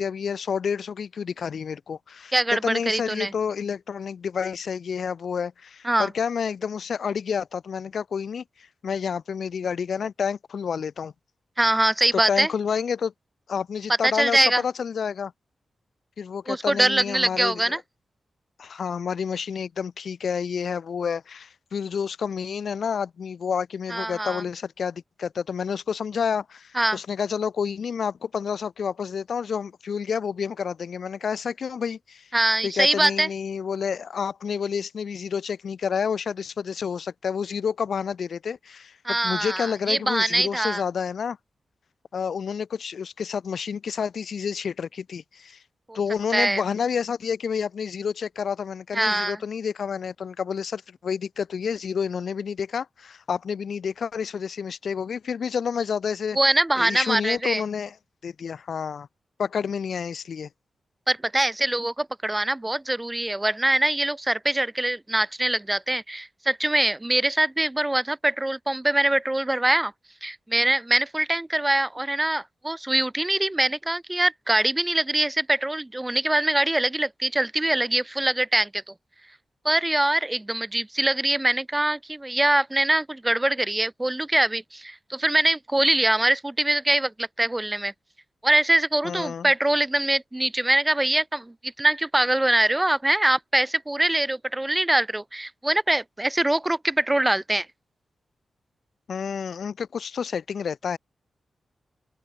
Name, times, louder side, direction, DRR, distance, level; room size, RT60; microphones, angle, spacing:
voice 1, 0.0-11.1 12.1-13.1 13.5-15.3 16.2-17.8 18.6-32.3 32.6-41.4 42.1-45.6 45.9-56.4 56.8-58.0 58.2-59.1 59.4-60.5 89.0-89.5 99.1-101.0, left 6 dB, 65° left, 7.9 m, -29 dB
voice 2, 2.3-3.3 5.8-6.1 11.6-12.5 14.0-14.6 16.5-17.8 23.9-24.4 26.7-27.0 32.3-33.3 39.0-40.8 45.9-46.0 46.3-46.6 48.9-49.4 56.3-57.6 61.1-69.9 70.2-78.9 79.6-87.9 88.4-97.7, right 1 dB, 10° right, 6.1 m, -23 dB
open air
wide cardioid pair, 150°, 0 cm